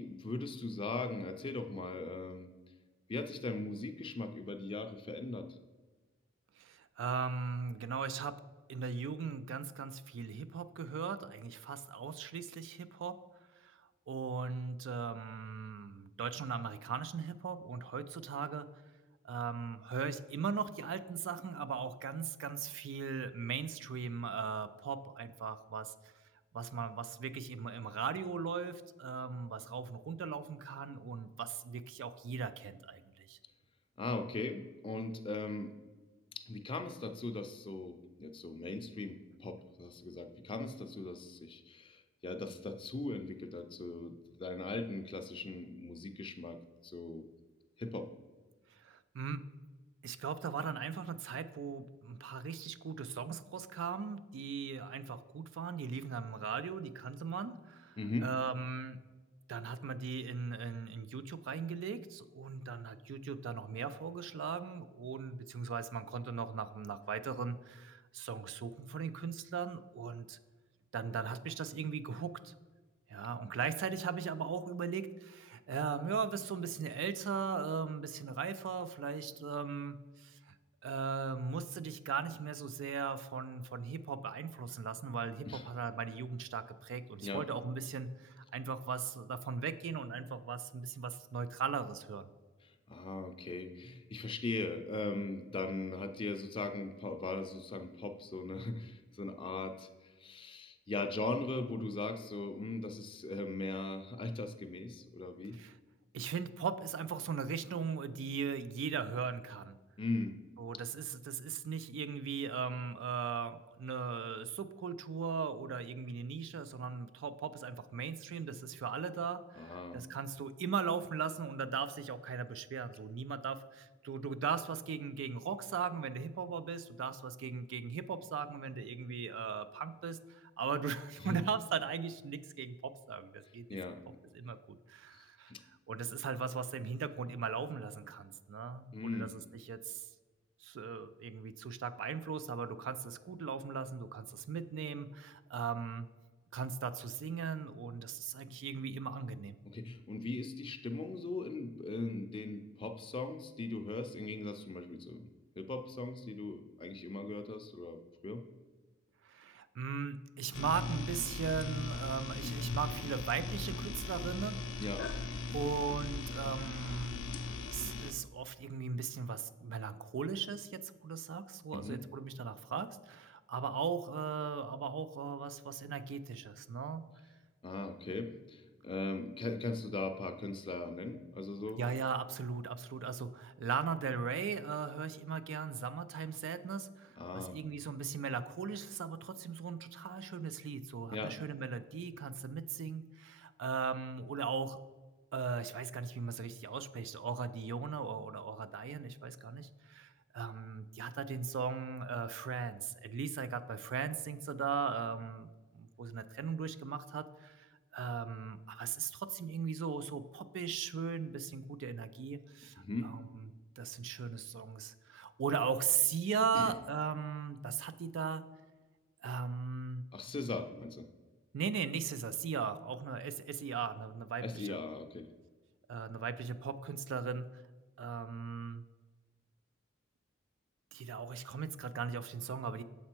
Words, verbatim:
Würdest du sagen erzähl doch mal, ähm, wie hat sich dein Musikgeschmack über die Jahre verändert? Ähm, genau, ich habe in der Jugend ganz, ganz viel Hip-Hop gehört, eigentlich fast ausschließlich Hip-Hop und, ähm, deutschen und amerikanischen Hip-Hop. Und heutzutage, ähm, höre ich immer noch die alten Sachen, aber auch ganz, ganz viel Mainstream, äh, Pop einfach, was was man was wirklich im im Radio läuft, ähm, was rauf und runter laufen kann und was wirklich auch jeder kennt eigentlich. Ah, okay. Und, ähm, wie kam es dazu, dass so jetzt so Mainstream-Pop, hast du gesagt wie kam es dazu, dass sich ja, das dazu entwickelt hat zu deinen alten klassischen Musikgeschmack zu Hip-Hop? Hm, ich glaube, da war dann einfach 'ne Zeit, wo 'n paar richtig gute Songs rauskamen, die einfach gut waren. Die liefen dann im Radio, die kannte man. Mhm. Ähm, dann hat man die in in in YouTube reingelegt und dann hat YouTube da noch mehr vorgeschlagen und beziehungsweise man konnte noch nach nach weiteren Songs suchen von den Künstlern und dann dann hat mich das irgendwie gehookt. Ja, und gleichzeitig habe ich aber auch überlegt, ähm: „Ja, bist du 'n bisschen älter, ähm, 'n bisschen reifer, vielleicht, ähm, äh, musst du dich gar nicht mehr so sehr von von Hip-Hop beeinflussen lassen“, weil Hip-Hop hat halt meine Jugend stark geprägt und ich Ja. wollte auch 'n bisschen einfach was davon weggehen und einfach was 'n bisschen was Neutraleres hören. Ah, okay. Ich verstehe. Ähm, dann hat dir sozusagen Pa war sozusagen Pop so 'ne so 'ne Art, ja, Genre, wo du sagst so: „Hm, das ist, äh, mehr altersgemäß“, oder wie? Ich finde, Pop ist einfach so 'ne Richtung, die jeder hören kann. Mhm. So, das ist das ist nicht irgendwie, ähm, äh, 'ne Subkultur oder irgendwie 'ne Nische, sondern Top Pop ist einfach Mainstream, das ist für alle da. Das Ah. kannst du immer laufen lassen und da darf sich auch keiner beschweren. So, niemand darf du du darfst was gegen gegen Rock sagen, wenn du Hip-Hopper bist, du darfst was gegen gegen Hip-Hop sagen, wenn du irgendwie, äh, Punk bist, aber du du darfst halt eigentlich nix gegen Pop sagen. Das geht nicht so. Ja. Pop ist immer gut. Und das ist halt was, was du im Hintergrund immer laufen lassen kannst, ne? Ohne dass es Mhm. dich jetzt s äh, irgendwie zu stark beeinflusst, aber du kannst es gut laufen lassen, du kannst es mitnehmen, ähm, kannst dazu singen und das ist eigentlich irgendwie immer angenehm. Okay. Und wie ist die Stimmung so in in den Popsongs, die du hörst, im Gegensatz zum Beispiel zu Hip-Hop-Songs, die du eigentlich immer gehört hast oder früher? Hm, ich mag 'n bisschen ähm, ich ich mag viele weibliche Künstlerinnen Ja. und, ähm, es ist oft irgendwie 'n bisschen was Melancholisches jetzt, wo du's sagst, so also jetzt, wo du Mhm. mich danach fragst, aber auch äh, aber auch, äh, was was Energetisches, ne? Ah, okay. Ähm, kenn kennst du da paar Künstler nennen? Also Ja, so ja, absolut, absolut. Also, Lana Del Rey, äh, höre ich immer gern, „Summertime Sadness“, was Ah. irgendwie so 'n bisschen melancholisch ist, aber trotzdem so 'n total schönes Lied, so hat 'ne Ja. schöne Melodie, kannst du mitsingen. Ähm, oder auch, äh, ich weiß gar nicht, wie man's richtig ausspricht, Ora Dione o oder Ora Diane, ich weiß gar nicht. Ähm, die hat da den Song, äh, „Friends“. „At least I got my friends“, singt sie da, ähm, wo sie 'ne Trennung durchgemacht hat. Ähm, aber es ist trotzdem irgendwie so so poppig, schön, bisschen gute Energie. Mhm. Ähm, das sind schöne Songs. Oder auch Sia, ähm, was hat die da? Ähm Ach, SZA meinst du? Ne, ne, nicht SZA, Sia, auch 'ne S S-I-A, 'ne 'ne weibliche S-I-A, okay. äh, 'ne weibliche Popkünstlerin, ähm die da auch ich komme jetzt grad gar nicht auf den Song, aber die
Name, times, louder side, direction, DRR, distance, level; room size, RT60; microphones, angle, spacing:
voice 1, 0.0-2.5 3.1-5.6 34.0-35.7 36.5-46.6 46.8-47.2 47.8-48.1 58.0-58.3 85.5-85.6 87.2-87.4 92.9-99.9 100.2-105.6 110.0-110.4 119.6-120.0 131.2-131.4 133.7-134.0 135.5-135.6 138.9-139.3 149.7-158.4 164.8-165.1 171.7-172.0 177.6-181.8 187.2-187.6 191.1-191.4 212.8-213.2 216.5-216.7 220.1-221.1 224.4-225.3, left 2 dB, 30° left, 8 dB, 0.4 m, -40 dB
voice 2, 6.6-8.3 8.7-13.2 13.6-13.7 14.1-18.7 19.2-25.9 26.5-33.4 48.8-49.4 50.0-59.0 59.5-70.4 70.9-72.5 73.1-80.4 80.8-92.3 105.5-105.7 106.1-109.8 110.6-133.6 134.3-135.5 135.9-140.0 140.6-146.1 146.5-149.6 159.2-164.6 165.5-167.3 167.7-177.0 181.8-194.8 195.3-205.5 205.7-207.7 207.9-213.5 213.8-218.4 219.2-220.0 221.5-224.8 225.9-227.5 228.0-228.8 230.9-232.8, right 6 dB, 75° right, 14 dB, 0.3 m, -38 dB
sound 1, 160.5-168.1, left 3 dB, 85° left, 0.4 m, -39 dB
6.7 x 4.3 x 4.4 m, 1.3 s
head